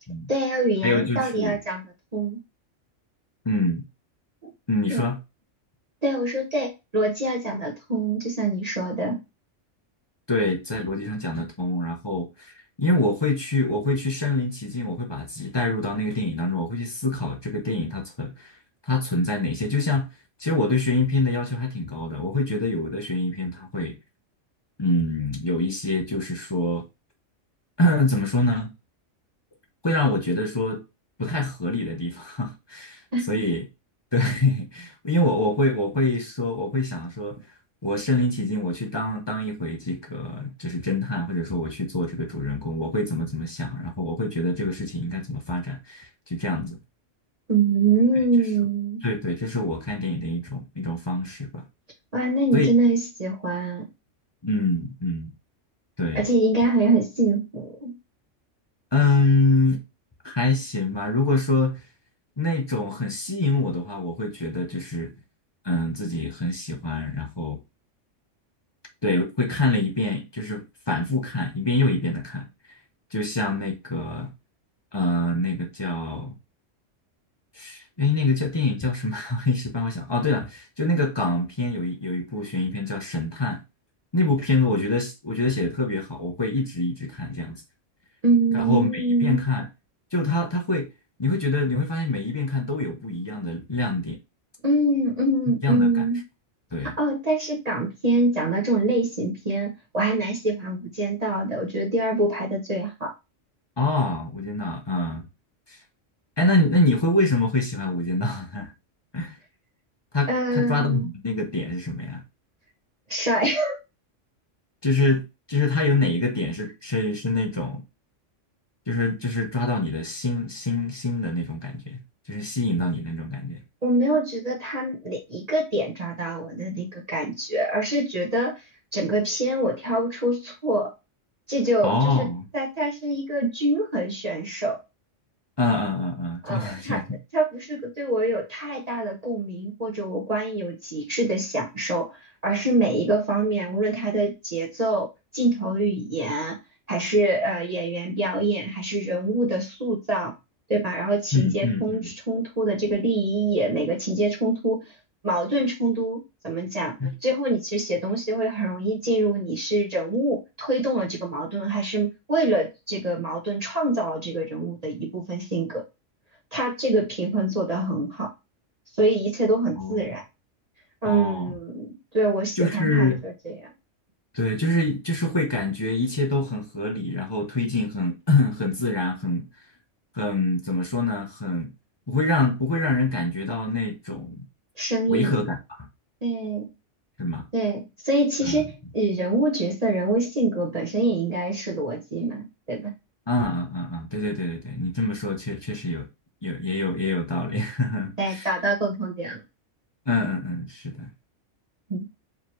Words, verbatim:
嗯，对呀，语还有言到底要就是讲得通。嗯嗯，你对，说。对，我说对，逻辑要讲得通，就像你说的。对，在逻辑上讲得通。然后，因为我会去，我会去身临其境，我会把自己带入到那个电影当中，我会去思考这个电影它存它存在哪些。就像，其实我对悬疑片的要求还挺高的，我会觉得有的悬疑片它会，嗯，有一些就是说，怎么说呢？会让我觉得说不太合理的地方，所以对，因为我我会我会说我会想说，我身临其境，我去当当一回这个就是侦探，或者说我去做这个主人公，我会怎么怎么想，然后我会觉得这个事情应该怎么发展，就这样子。对，这是嗯，对对，这是我看电影的一种一种方式吧。哇，那你真所以的喜欢，嗯嗯，对。而且应该会很幸福。嗯，还行吧。如果说那种很吸引我的话，我会觉得就是，嗯，自己很喜欢，然后对，会看了一遍，就是反复看，一遍又一遍的看。就像那个，呃，那个叫，哎，那个叫电影叫什么？我一时半会想。哦，对了，就那个港片有一有一部悬疑片叫《神探》，那部片子我觉得我觉得写的特别好，我会一直一直看这样子。然后每一遍嗯，看，就它它会，你会觉得你会发现每一遍看都有不一样的亮点，嗯不一嗯样的感受。嗯，对。哦，但是港片讲到这种类型片，我还蛮喜欢《无间道》的，我觉得第二部拍的最好。哦，无间道，嗯，哎，那你那你会为什么会喜欢无间道呢？他他抓到你的嗯，那个点是什么呀？帅。就是就是他有哪一个点是是是那种，就是就是抓到你的心心心的那种感觉，就是吸引到你那种感觉。我没有觉得他哪一个点抓到我的那个感觉，而是觉得整个片我挑不出错，这就就是哦，在他是一个均衡选手。嗯嗯嗯嗯，这个嗯，他是。他不是个对我有太大的共鸣，或者我观影有极致的享受，而是每一个方面，无论他的节奏、镜头语言，还是呃演员表演，还是人物的塑造，对吧？然后情嗯节冲嗯嗯冲突的这个利益也，每个情节冲突、矛盾冲突怎么讲？最后你其实写东西会很容易进入你是人物推动了这个矛盾，还是为了这个矛盾创造了这个人物的一部分性格。他这个评分做得很好，所以一切都很自哦然。哦，嗯，对，我喜就欢他是。就这样。对，就是就是会感觉一切都很合理，然后推进很很自然，很很怎么说呢？很不会让不会让人感觉到那种违和生硬。感吧？对是吗？对，所以其实嗯呃人物角色、人物性格本身也应该是逻辑嘛，对吧？嗯嗯嗯嗯，对对对对对，你这么说确确实有有也有也有道理。对，找到共同点了。嗯嗯嗯，是的。嗯。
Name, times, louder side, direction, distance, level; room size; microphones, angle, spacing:
voice 1, 0.3-1.8 2.1-2.4 4.4-4.5 4.9-5.0 6.0-9.2 33.1-33.4 47.5-49.0 52.1-53.8 56.1-57.9 88.2-89.4 94.6-96.2 96.8-103.1 110.3-111.1 113.1-113.8 123.8-128.6 128.9-130.9 131.5-132.3 132.5-134.8 136.4-137.0 137.3-145.1 145.3-146.5 146.9-150.3 150.7-154.9 155.2-156.9 157.2-165.8 166.5-168.3 168.9-170.2 171.0-173.7 184.8-185.4 186.2-186.7 187.5-192.9 198.2-199.4 201.9-202.0, right 2 dB, 35° right, 0.8 m, -25 dB
voice 2, 0.8-1.6 3.5-3.8 4.7-5.2 10.3-12.5 12.8-18.6 18.9-20.1 20.4-23.9 24.8-26.8 27.8-28.7 29.8-30.8 31.2-33.0 33.3-33.7 34.1-37.4 37.8-46.8 49.0-51.7 52.5-52.7 54.4-55.3 56.0-56.3 58.9-59.8 60.2-61.8 62.4-65.1 65.6-67.6 69.0-72.5 73.1-74.3 74.9-76.3 77.5-83.6 84.1-87.6 88.5-89.7 90.1-90.9 91.2-94.2 95.6-96.0 96.7-97.0 103.8-105.3 105.7-105.8 106.4-108.7 109.1-109.4 110.1-112.2 114.8-117.8 118.9-122.0 122.3-123.6 131.8-132.4 135.6-137.0 151.3-152.1 157.0-157.1 169.8-170.2 171.0-171.6 172.6-173.2 174.3-179.5 180.1-181.7 182.1-184.4 185.1-185.9 187.2-187.5 188.4-188.6 193.3-196.1 196.4-198.5 200.1-201.1, left 2 dB, 25° left, 0.6 m, -25 dB
4.6 x 2.9 x 3.0 m
omnidirectional pair, 1.3 m